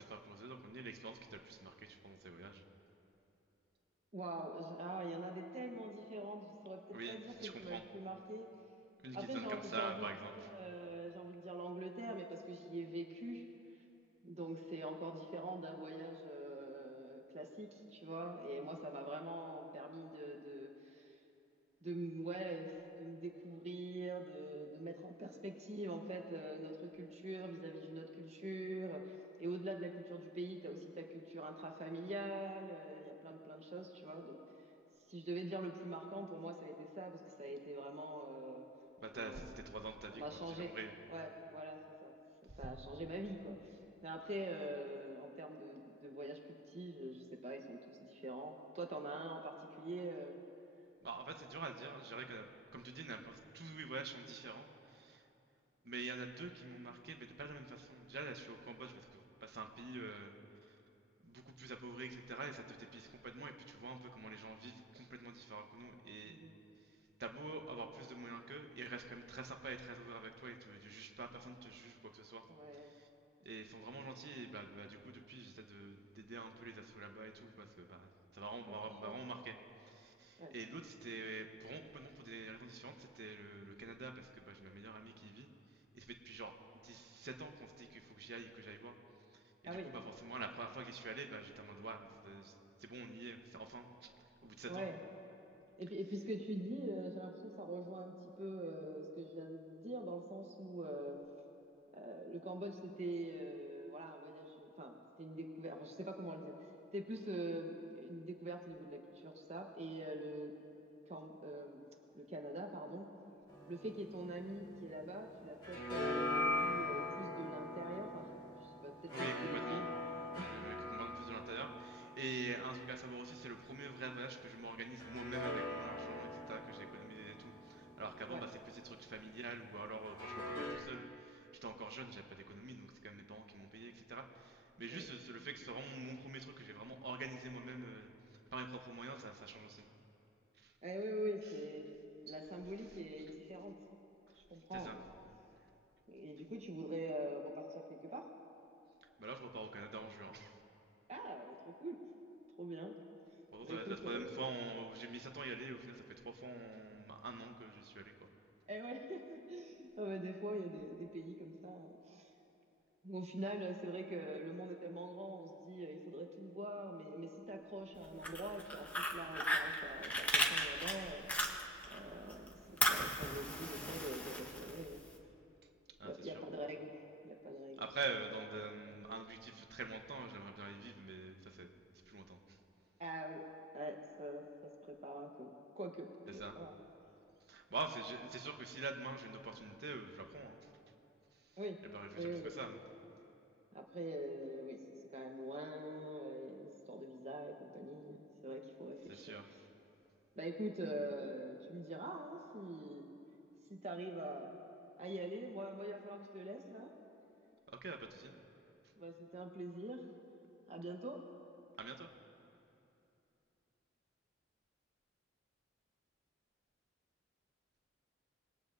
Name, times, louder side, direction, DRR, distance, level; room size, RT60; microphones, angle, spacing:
voice 1, 0.0-2.6 6.9-7.8 9.0-10.5 39.0-40.9 51.0-52.5 52.7-55.3 55.8-60.3 60.6-60.8 61.2-66.4 67.2-72.4 72.7-73.1 73.4-86.5 86.8-89.0 89.3-92.5 92.8-94.1 94.4-94.8 119.1-119.8 120.4-139.9 140.6-140.7 141.4-141.5 142.3-142.4 142.9-143.0 144.7-145.0 149.2-150.6 153.5-158.3 176.0-176.3 177.8-181.7 182.0-182.6 186.3-186.5 187.5-190.7 191.3-191.6 191.9-192.8 199.1-199.5 207.7-208.3 211.8-212.1, right 3 dB, 60° right, 5 dB, 1.1 m, -47 dB
voice 2, 4.1-8.5 9.1-10.1 10.3-13.5 14.2-21.2 21.8-34.4 35.1-38.7 39.1-39.6 40.1-40.7 41.1-42.1 42.6-50.4 66.2-66.5 72.5-72.9 78.7-78.8 79.0-79.1 80.4-80.5 89.6-89.9 94.7-95.0 95.8-101.4 101.9-110.5 111.1-111.8 112.1-113.1 113.7-118.3 118.6-119.8 120.3-120.6 128.3-128.4 134.9-135.1 140.8-141.9 142.3-143.7 144.4-145.0 146.1-148.3 151.1-152.0 152.6-152.9 153.6-154.3 158.7-162.3 163.0-171.6 171.9-175.0 176.0-176.9 177.2-177.8 183.0-183.4 183.7-184.5 184.8-185.5 185.8-186.7 191.6-191.8 192.1-192.5 193.7-194.8 195.1-199.3 200.4-203.1 203.7-204.6 205.0-206.9 209.0-210.0 210.7-211.2, right 1 dB, 35° right, 2 dB, 1.1 m, -45 dB
sound 1, 113.5-115.2 115.4-124.1 125.0-129.1 130.0-130.8, left 1 dB, 25° left, 2.3 m, -43 dB
Fire, 168.1-172.0 172.3-175.1, equal, 10° left, 0.9 m, -37 dB
26.0 x 20.0 x 2.7 m, 2.8 s
head